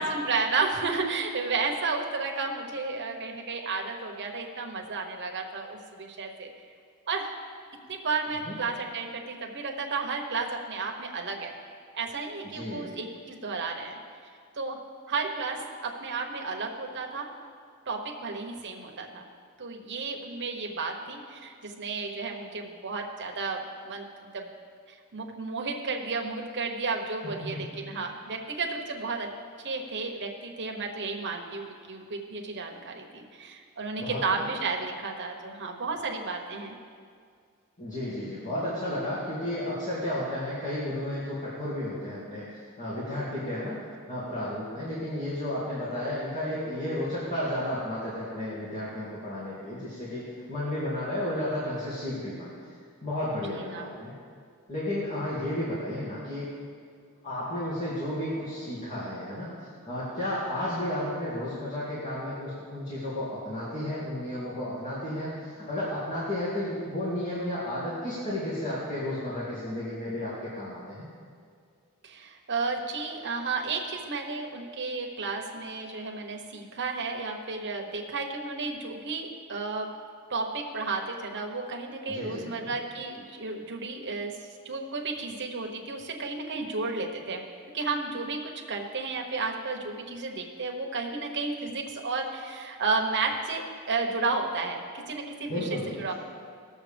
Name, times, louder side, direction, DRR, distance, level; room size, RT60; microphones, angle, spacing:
voice 1, 0.0-6.5 7.1-7.4 7.9-11.5 11.9-14.0 14.5-14.8 15.1-17.3 17.9-19.3 19.6-24.1 24.3-24.5 24.9-29.3 29.6-36.8 53.5-53.9 72.0-80.0 80.3-84.3 84.6-87.4 87.7-96.1, right 4 dB, 55° right, 2 dB, 1.2 m, -32 dB
voice 2, 12.5-12.9 27.4-27.6 34.0-34.4 37.8-43.8 44.1-52.5 53.0-54.1 54.7-56.5 57.2-71.1 82.1-82.7 95.5-96.1, left 1 dB, 35° left, -10 dB, 2.3 m, -33 dB
18.5 x 7.1 x 3.5 m, 2.1 s
head